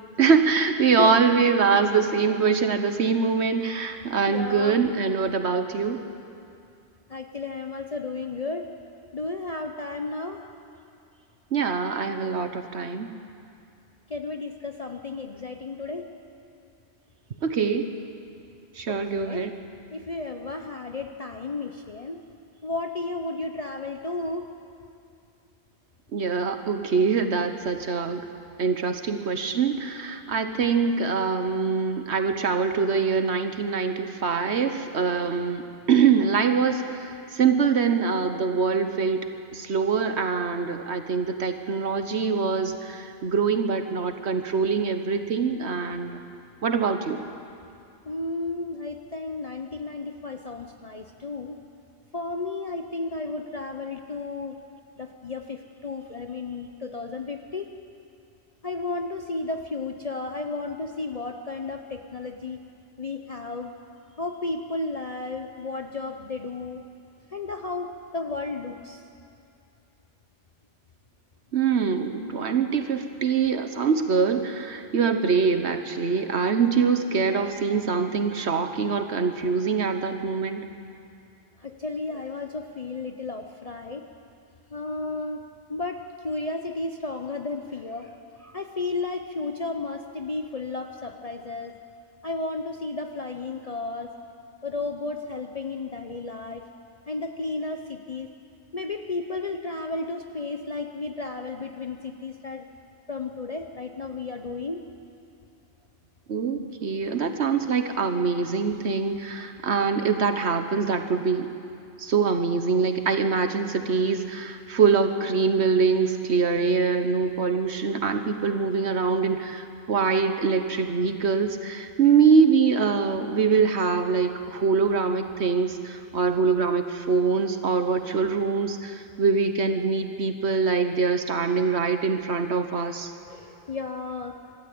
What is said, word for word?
We always ask the same question at the same moment. I'm good. And what about you? Actually, I am also doing good. Do you have time now? Yeah, I have a lot of time. Can we discuss something exciting today? Okay, sure, go Okay. ahead. If you ever had a time machine, what year would you travel to? Yeah, okay, that's such a interesting question. I think um, I would travel to the year nineteen ninety-five. Um, life was simple then, uh, the world felt slower, and I think the technology was growing but not controlling everything. And what about you? Hmm, I think nineteen ninety-five sounds nice too. For me, I think I would travel to the year fifty, I mean two thousand fifty. I want to see the future. I want to see what kind of technology we have, how people live, what job they do, and how the world looks. Hmm, twenty fifty uh, sounds good. You are brave, actually. Aren't you scared of seeing something shocking or confusing at that moment? Actually, I also feel little afraid, uh, but curiosity is stronger than fear. I feel like future must be full of surprises. I want to see the flying cars, robots helping in daily life, and the cleaner cities. Maybe people will travel to space like we travel between cities right from today. Right now, we are doing. Okay, that sounds like amazing thing. And if that happens, that would be so amazing. Like I imagine cities full of green buildings, clear air, no pollution, and people moving around in quiet electric vehicles. Maybe uh, we will have like hologramic things or hologramic phones or virtual rooms where we can meet people like they are standing right in front of us. Yeah,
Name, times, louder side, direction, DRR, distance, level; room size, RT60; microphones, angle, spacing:
voice 1, 0.2-6.0 11.5-13.1 17.4-17.9 18.8-19.5 26.1-28.2 28.6-39.3 39.5-46.2 46.6-47.2 71.5-80.6 106.3-111.5 112.0-133.1, right 5 dB, 70° right, 7 dB, 1.3 m, -24 dB
voice 2, 4.3-4.8 7.1-8.7 9.1-10.4 14.1-16.0 18.9-19.5 19.9-22.2 22.6-24.5 48.0-51.6 52.1-54.6 55.0-57.7 58.6-62.6 63.0-63.8 64.2-66.8 67.3-69.0 81.6-84.0 84.7-85.4 85.7-91.7 92.2-94.1 94.6-96.6 97.1-98.3 98.7-102.7 103.1-104.8 107.0-107.2 133.3-134.4, left 3 dB, 35° left, 5 dB, 0.8 m, -33 dB
24.0 x 12.5 x 8.6 m, 2.5 s
omnidirectional pair, 1.2 m